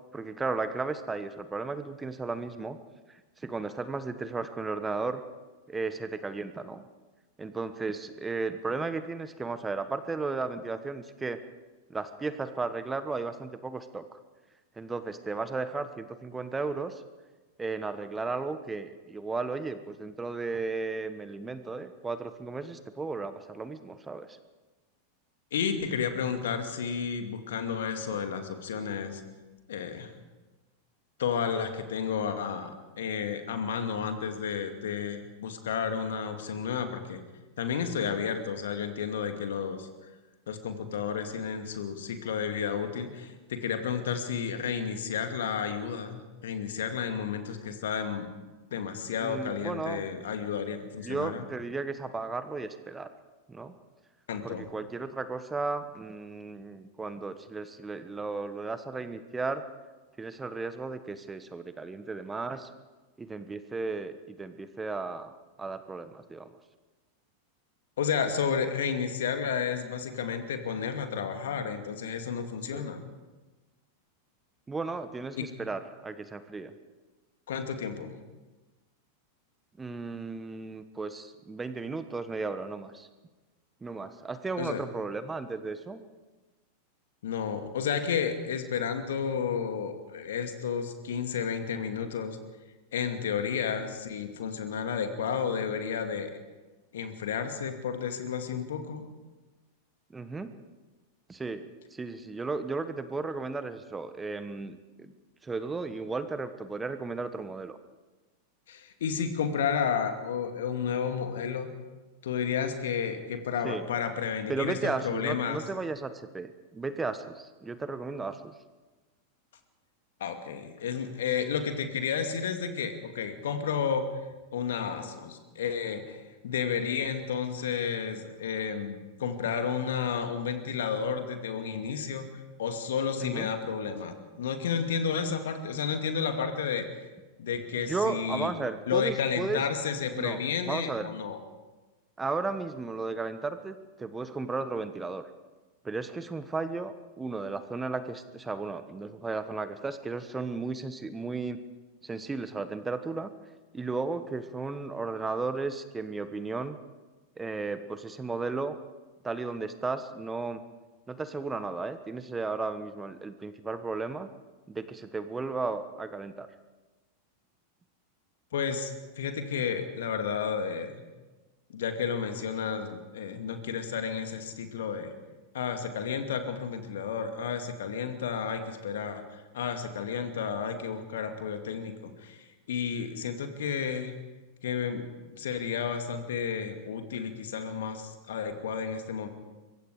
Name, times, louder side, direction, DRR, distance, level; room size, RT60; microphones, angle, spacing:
voice 1, 0.1-2.8 3.4-5.2 5.7-6.8 7.4-11.4 11.9-14.2 14.8-17.0 17.6-24.4 49.2-50.1 51.0-53.1 53.5-53.7 54.4-59.6 60.2-62.7 63.2-65.3 65.6-66.5 72.7-72.9 74.7-76.7 79.8-83.1 83.8-86.0 100.1-100.5 101.3-101.6 101.9-105.1 105.4-107.8 113.6-113.9 114.5-118.5 133.2-133.5 137.9-139.6 140.1-141.1 142.2-145.3 145.8-151.6 152.0-153.3 153.7-156.8 157.4-158.8 159.2-160.6 161.1-164.3 164.7-166.5, right 3 dB, 15° right, 11 dB, 1.3 m, -34 dB
voice 2, 25.5-29.2 29.7-30.1 31.2-37.2 37.6-39.9 40.5-48.3 48.7-51.5 54.3-54.7 68.0-73.0 75.4-75.5 77.5-78.2 84.6-84.8 87.2-92.4 92.9-96.3 96.9-99.1 108.7-111.7 112.2-115.6 120.2-124.0 124.5-132.3 132.6-136.9 137.4-138.5 138.9-141.4 168.5-171.0 171.7-175.1 175.5-182.4 182.7-184.1 184.6-185.1 185.3-189.3, left 7 dB, 60° left, 7 dB, 2.5 m, -32 dB
24.5 x 23.5 x 5.0 m, 1.2 s
figure-of-eight pair, 90°, 0 cm